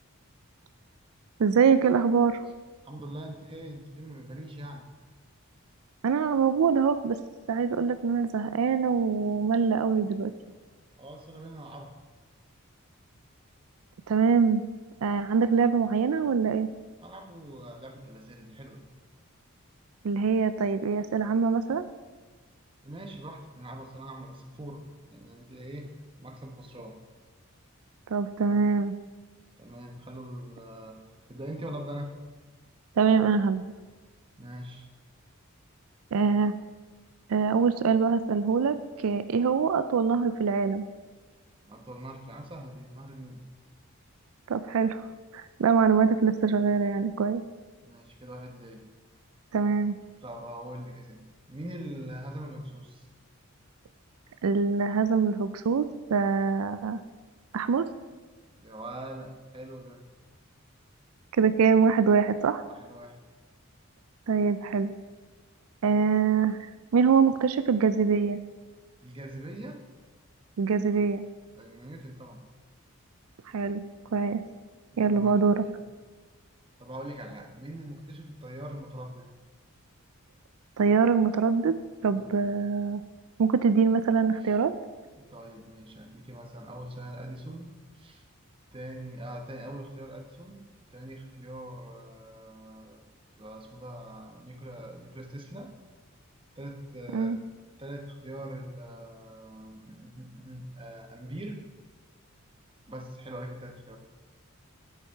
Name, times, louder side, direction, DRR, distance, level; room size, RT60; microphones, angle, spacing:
voice 1, 1.4-2.4 6.0-7.2 7.5-10.3 14.1-14.6 15.0-16.7 20.0-21.8 28.1-28.9 33.0-33.6 36.1-36.5 37.3-38.8 39.0-40.8 44.5-45.0 45.3-47.4 49.5-50.0 54.4-57.0 57.5-57.9 61.4-62.6 64.3-64.9 65.8-66.6 66.9-68.4 70.6-71.2 73.5-73.8 74.1-74.4 75.0-75.7 80.8-81.8 82.0-83.0 83.4-84.7 97.1-97.4, right 5 dB, 80° right, 12 dB, 0.4 m, -24 dB
voice 2, 2.8-4.9 11.0-12.0 17.0-18.9 22.8-27.0 29.6-31.0 31.3-32.2 34.4-34.9 41.7-43.4 47.8-48.9 50.2-51.2 51.5-53.0 58.6-60.0 62.6-63.2 69.0-69.8 71.6-72.4 74.9-75.7 76.8-79.3 82.1-82.3 84.4-84.5 85.1-87.7 87.9-88.2 88.7-93.0 93.3-95.7 96.5-97.4 97.8-101.6 102.9-104.0, right 1 dB, 25° right, 3 dB, 1.0 m, -42 dB
10.0 x 8.5 x 4.5 m, 1.3 s
head